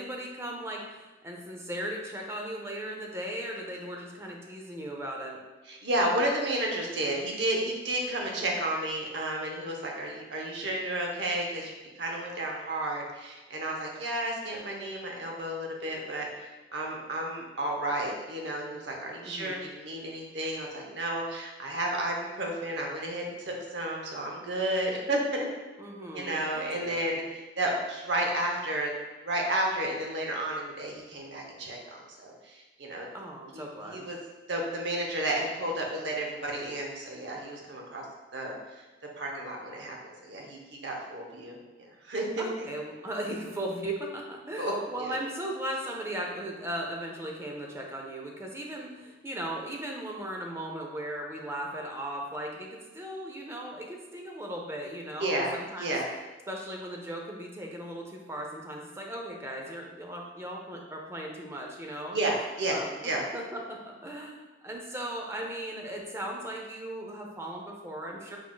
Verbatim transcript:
anybody come like and sincerity check on you later in the day, or did they were just kind of teasing you about it? Yeah, one of the managers did. He did he did come and check on me, um, and he was like, "Are you are you sure you're okay? Because you you kinda went down hard." And I was like, "Yeah, I skinned my knee and my elbow a little bit, but I'm I'm alright," you know, and he was like, "Are you sure? Do Mhm. you need anything?" I was like, "No, I have ibuprofen. I went ahead and took some, so I'm good." You Mhm. know, That's and good. then that was right after right after it, and then later on in the day, he came back and checked on, so, you know, Oh, I'm he so he glad. was the the manager that had pulled up to let everybody in, so, yeah, he was coming across the the parking lot when it happened, so, yeah, he he got full view, yeah. Okay, w full view. Full Well, view. I'm so glad somebody ac who, uh, eventually came to check on you because even, you know, even when we're in a moment where we laugh it off, like, it could still, you know, it could sting a little bit, you know, and Yeah, sometimes, yeah. especially when the joke can be taken a little too far, sometimes it's like, "Okay, guys, you're y'all are y'all pl are playing too much," you know? Yeah, yeah, Um, yeah. and so, I mean, it sounds like you have fallen before, I'm sure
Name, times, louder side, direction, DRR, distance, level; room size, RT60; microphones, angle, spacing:
voice 1, 0.0-5.4 19.2-19.6 25.8-27.1 33.1-34.1 42.4-55.9 56.5-62.2 62.7-68.4, right 1 dB, 15° right, 0 dB, 0.5 m, -37 dB
voice 2, 5.7-25.5 26.1-28.9 29.2-33.1 33.5-34.2 34.5-38.1 38.3-38.8 39.2-42.4 44.6-44.7 45.0-45.2 55.2-56.1 62.1-63.3, right 1 dB, 75° right, 0 dB, 0.8 m, -32 dB
4.6 x 4.1 x 2.3 m, 1.2 s
head